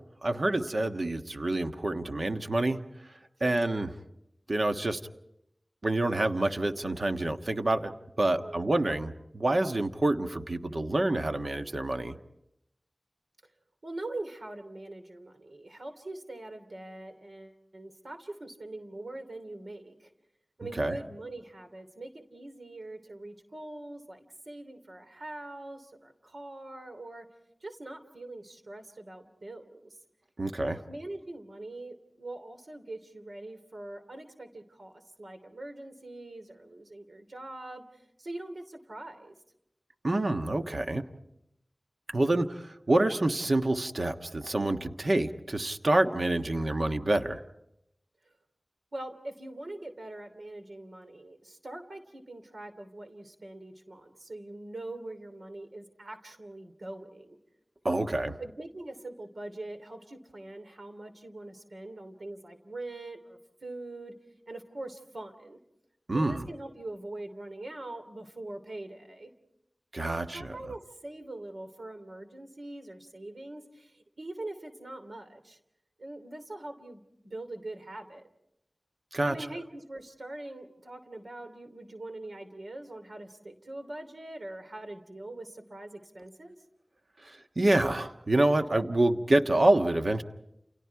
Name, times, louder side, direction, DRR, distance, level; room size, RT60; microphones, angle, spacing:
voice 1, 0.2-2.8 3.4-3.9 4.5-5.0 5.8-7.9 8.2-12.1 20.8-21.0 30.4-30.8 40.0-41.0 42.1-47.4 57.8-58.3 66.1-66.5 69.9-70.6 79.1-79.3 87.2-90.2, right 1 dB, 70° right, 6 dB, 1.3 m, -27 dB
voice 2, 8.4-9.0 13.8-20.1 20.6-27.2 27.6-29.9 30.9-34.9 35.2-39.3 48.9-57.4 58.4-64.1 64.5-65.6 66.1-69.3 70.1-75.6 76.0-78.2 79.3-86.6, right 2 dB, 85° right, 6 dB, 3.0 m, -43 dB
30.0 x 29.5 x 4.7 m, 0.82 s
wide cardioid pair, 50°, 0 cm